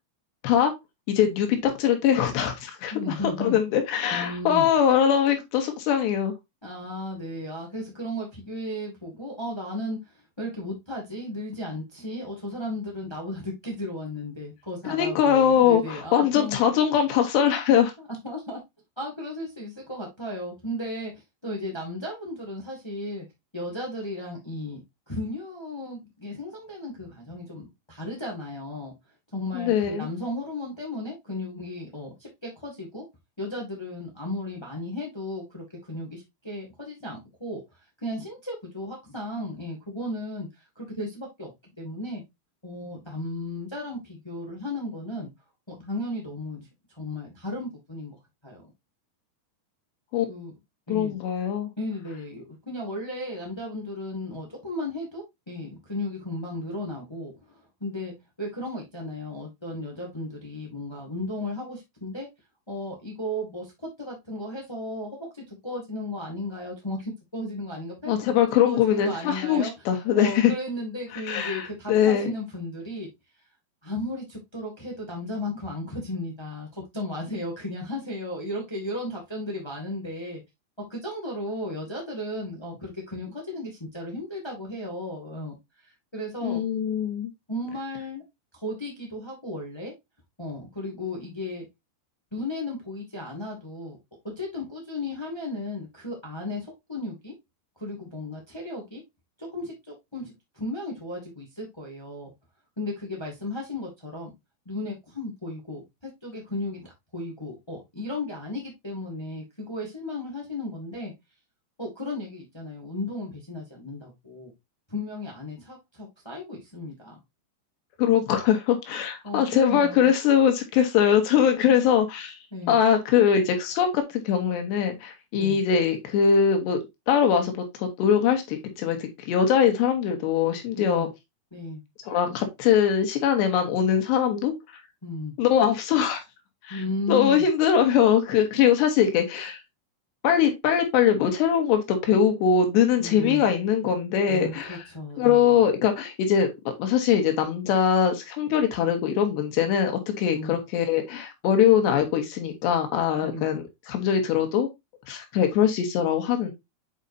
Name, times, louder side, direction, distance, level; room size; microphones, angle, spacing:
voice 1, 1.1-2.9 3.4-6.3 14.9-17.9 29.5-30.1 50.1-50.3 50.9-51.7 68.1-70.5 71.3-72.3 86.4-87.3 118.0-122.4 122.7-126.8 127.1-131.1 132.1-134.5 135.4-136.2 136.7-136.8 137.1-139.6 140.2-144.8 145.2-146.5 146.8-149.9 150.2-154.7 155.1-156.5, left 8 dB, 85° left, 3.5 m, -22 dB
voice 2, 2.9-3.6 4.1-4.7 6.6-16.6 18.0-18.6 19.0-23.2 23.5-24.8 25.1-28.9 29.3-33.0 33.4-37.6 38.0-40.5 40.7-41.5 41.8-42.2 42.6-45.3 45.7-46.7 47.0-48.2 48.4-48.6 50.3-50.5 50.9-51.2 51.8-62.3 62.7-68.1 68.6-69.7 70.1-73.1 73.8-80.4 80.9-85.5 86.1-86.6 87.5-88.2 88.5-89.9 90.4-91.6 92.3-94.0 94.2-97.3 97.8-99.0 99.4-102.3 102.8-104.3 104.6-111.1 111.8-114.5 114.9-117.2 119.2-120.1 122.5-122.8 125.3-125.6 130.7-131.1 131.5-131.8 135.0-135.3 136.7-137.4 143.0-143.4 144.3-145.6 150.3-150.6 153.2-153.5, left 1 dB, 30° left, 0.4 m, -35 dB
8.2 x 5.2 x 2.7 m
omnidirectional pair, 4.8 m